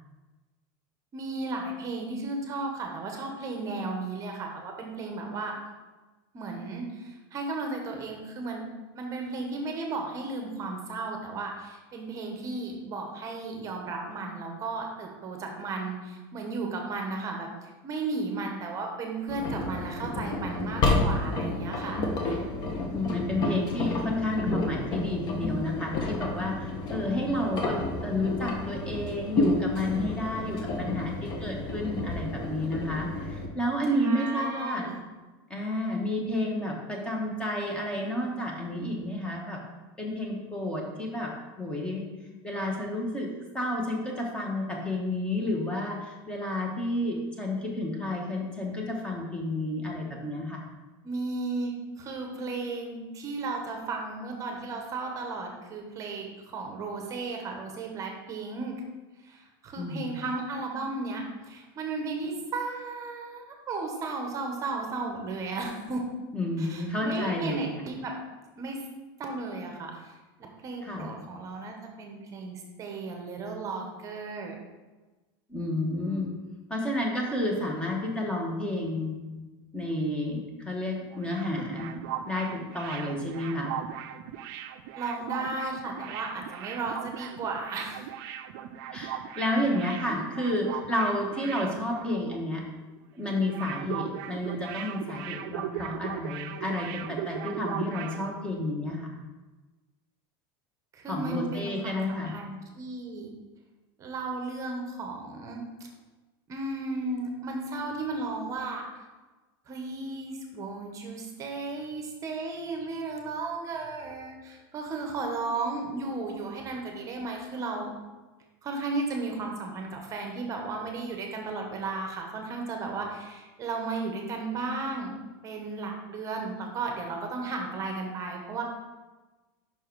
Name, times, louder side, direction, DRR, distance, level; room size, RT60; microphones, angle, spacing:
voice 1, 1.1-5.5 6.3-8.6 8.9-22.0 33.9-35.0 51.0-58.7 59.2-66.0 66.6-68.1 68.6-68.8 69.2-74.6 84.9-88.0 90.1-90.2 100.9-103.3 104.0-105.9 106.5-108.8 109.7-117.9 118.6-125.1 125.4-128.6, right 3 dB, 30° right, 2 dB, 0.9 m, -34 dB
Engine, 19.3-33.5, left 2 dB, 35° left, 0.9 m, -30 dB
voice 2, 22.8-27.8 28.0-34.8 35.5-39.6 40.0-41.3 41.6-42.1 42.4-43.3 43.5-50.6 59.8-60.1 66.3-67.7 70.8-71.1 75.5-76.3 76.7-79.2 79.7-81.9 82.3-83.8 88.9-92.6 93.1-99.2 101.1-102.3, left 1 dB, 10° left, -1 dB, 1.1 m, -31 dB
sound 1, 81.0-92.5 92.8-93.0 93.3-98.2, right 10 dB, 65° right, 0.4 m, -38 dB
5.6 x 4.6 x 4.6 m, 1.2 s
supercardioid pair, 155°, 12 cm